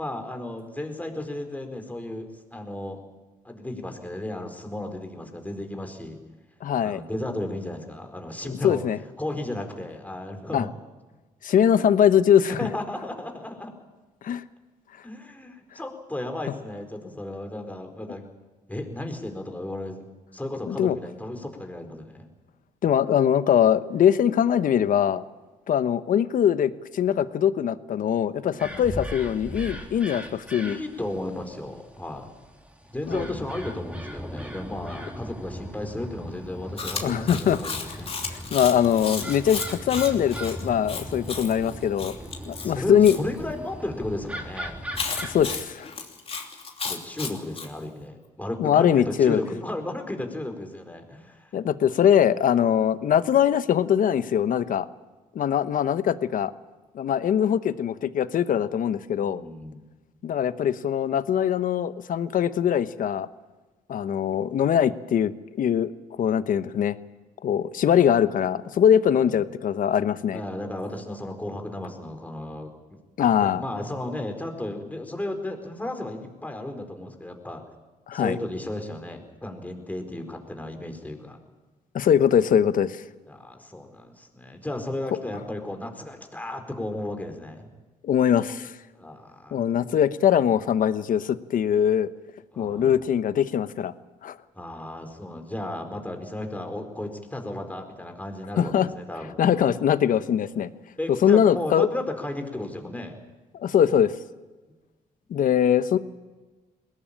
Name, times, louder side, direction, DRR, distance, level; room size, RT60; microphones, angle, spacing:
voice 1, 0.0-3.0 3.4-6.2 6.8-8.8 9.2-10.7 12.6-13.7 15.0-18.2 18.7-20.0 20.3-22.3 28.6-29.0 30.6-32.3 32.9-38.1 42.6-44.8 46.8-51.5 59.2-59.8 69.1-69.4 70.3-72.7 73.4-77.6 78.1-81.4 83.3-87.7 88.9-89.6 92.5-92.9 94.6-99.4 101.0-103.2, left 1 dB, 10° left, 4 dB, 4.4 m, -34 dB
voice 2, 6.6-7.0 8.5-9.0 10.5-10.6 11.4-12.6 14.2-14.4 20.7-21.0 22.8-25.2 25.7-30.8 33.1-33.2 37.0-37.6 38.3-42.1 42.5-43.2 45.2-45.9 48.6-49.4 51.5-54.9 55.3-56.5 56.9-59.4 60.2-63.3 63.9-65.9 66.2-67.0 67.4-70.4 73.2-73.6 78.1-78.4 81.9-83.0 88.0-88.7 89.5-92.1 92.6-93.9 94.2-94.3 98.6-98.9 99.4-100.7 101.2-101.9 103.6-104.1 105.3-106.0, left 9 dB, 70° left, 13 dB, 1.0 m, -22 dB
sound 1, 28.6-45.6, equal, 10° right, 3.5 m, -38 dB
Chewing mastication, 36.8-43.2 44.9-47.7, left 4 dB, 40° left, 3.0 m, -34 dB
21.5 x 18.0 x 8.8 m, 1.2 s
cardioid pair, 80°, 15 cm